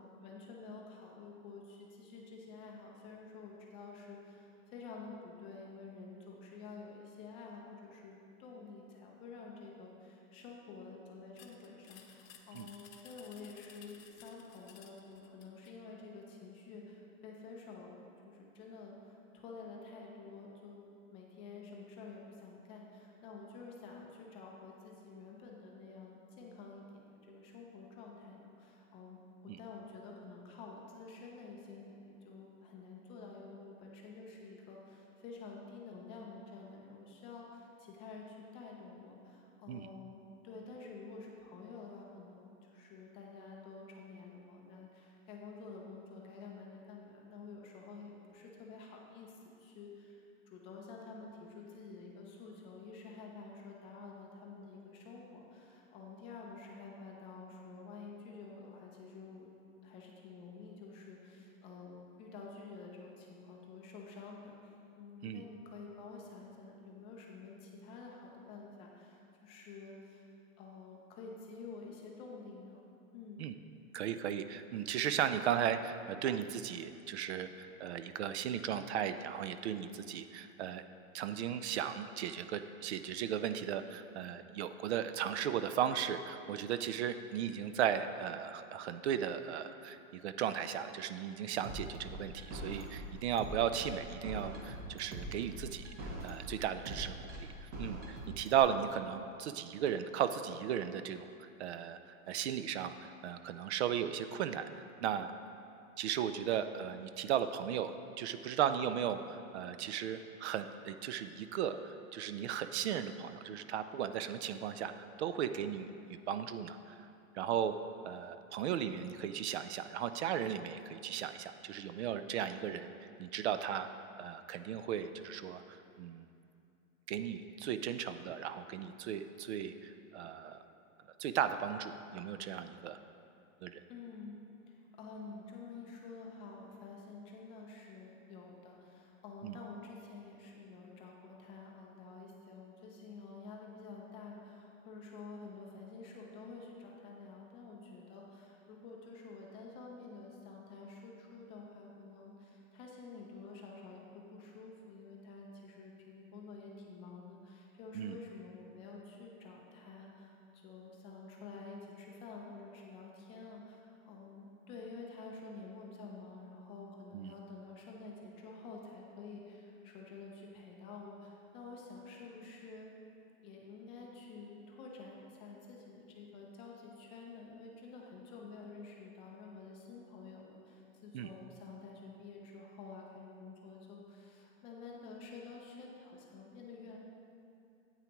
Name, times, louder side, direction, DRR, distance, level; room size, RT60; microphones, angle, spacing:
voice 1, 0.0-18.0 18.2-20.8 21.1-59.5 59.8-70.3 70.6-72.8 73.1-73.4 133.9-134.4 134.7-172.9 173.4-187.0, left 4 dB, 15° left, -1 dB, 0.4 m, -50 dB
sound 1, 11.4-15.8, left 8 dB, 70° left, 0.9 m, -58 dB
voice 2, 73.9-80.8 81.1-95.9 96.2-105.3 106.0-115.9 116.3-117.0 117.3-117.8 118.0-122.9 123.2-123.9 124.2-126.3 127.1-130.6 131.2-133.0 133.6-133.8 139.4-139.6 157.9-158.2 167.1-167.3 181.1-181.3, right 9 dB, 55° right, 11 dB, 0.4 m, -36 dB
sound 2, 91.6-98.6, right 1 dB, 25° right, 0.9 m, -43 dB
9.3 x 8.3 x 3.0 m, 2.6 s
hypercardioid pair, 150°, 42 cm